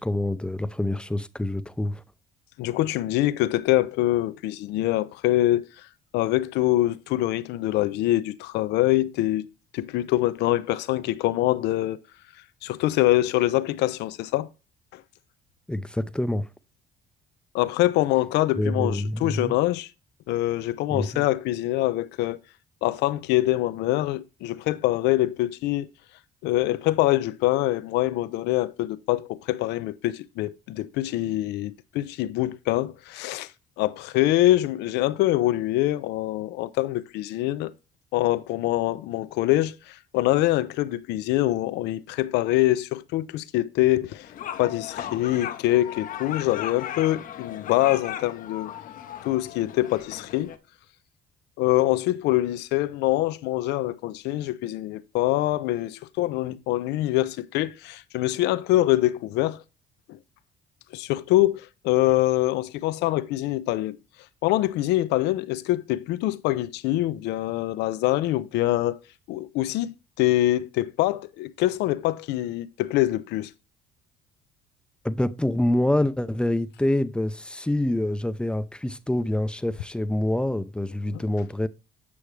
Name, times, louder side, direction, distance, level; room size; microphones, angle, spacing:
voice 1, 0.0-2.0 15.7-16.5 18.6-19.6 20.9-21.3 75.0-81.7, left 1 dB, 5° left, 0.5 m, -26 dB
voice 2, 2.6-5.6 6.1-9.5 9.7-12.0 12.6-14.5 14.9-15.0 17.5-19.9 20.3-22.4 22.8-25.9 26.4-33.5 33.8-37.7 38.1-44.3 44.6-48.7 49.2-50.5 51.6-59.6 60.1-60.2 60.9-64.0 64.4-69.0 69.3-73.5, left 16 dB, 85° left, 0.6 m, -24 dB
sound 1, 44.2-50.6, left 10 dB, 55° left, 0.7 m, -37 dB
8.5 x 6.0 x 3.2 m
cardioid pair, 110°, 17 cm